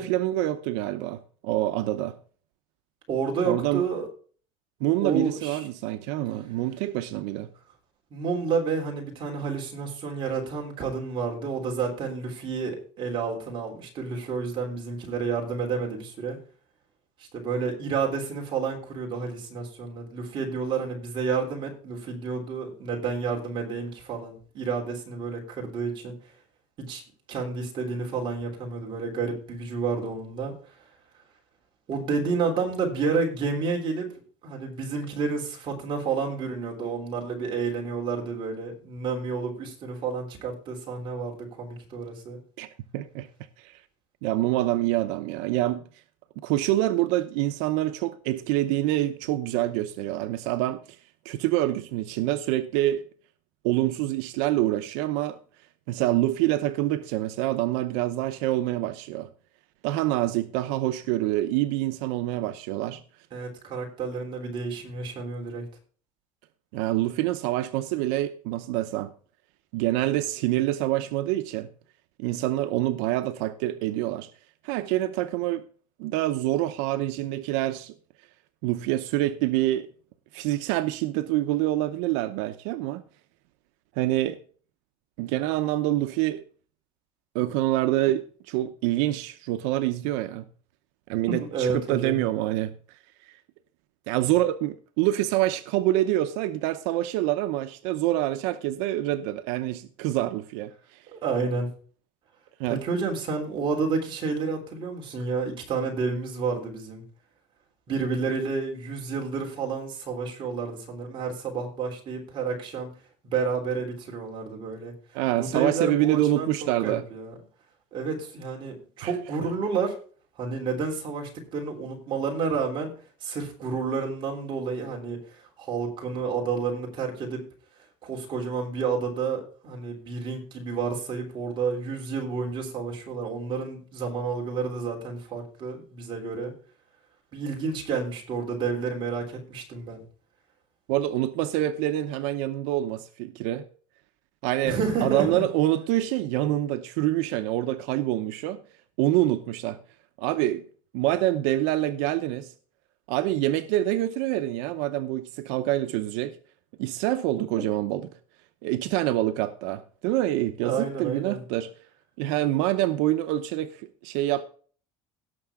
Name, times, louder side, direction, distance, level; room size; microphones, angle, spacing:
voice 1, 0.0-2.2 3.4-3.8 4.8-7.5 42.6-43.3 43.6-43.8 44.2-45.9 46.4-50.8 51.2-53.1 53.6-55.4 55.9-59.3 59.8-63.0 66.7-69.1 69.7-71.7 72.2-74.3 74.6-75.7 76.0-77.9 78.6-79.9 80.3-83.0 84.0-84.4 85.2-86.4 87.3-90.4 91.1-92.7 94.1-100.7 102.6-102.8 115.1-117.0 119.0-119.1 140.9-143.6 144.4-148.6 149.0-149.8 150.2-150.6 150.9-152.5 153.1-156.4 156.8-158.1 158.6-161.7 162.2-164.4, right 15 dB, 90° right, 0.8 m, -26 dB
voice 2, 3.1-4.1 5.0-5.6 8.1-16.4 17.3-26.1 26.8-27.0 27.3-30.5 31.9-34.1 34.4-42.4 63.3-65.6 91.3-92.2 101.1-101.7 102.7-107.0 107.9-112.9 113.2-114.9 115.4-116.5 116.8-117.3 117.9-119.9 120.4-122.9 123.2-127.4 128.0-136.5 137.3-140.0 144.6-145.4 157.5-157.6 160.6-161.4, right 5 dB, 30° right, 3.4 m, -30 dB
17.5 x 6.6 x 3.7 m
cardioid pair, 175°, 15 cm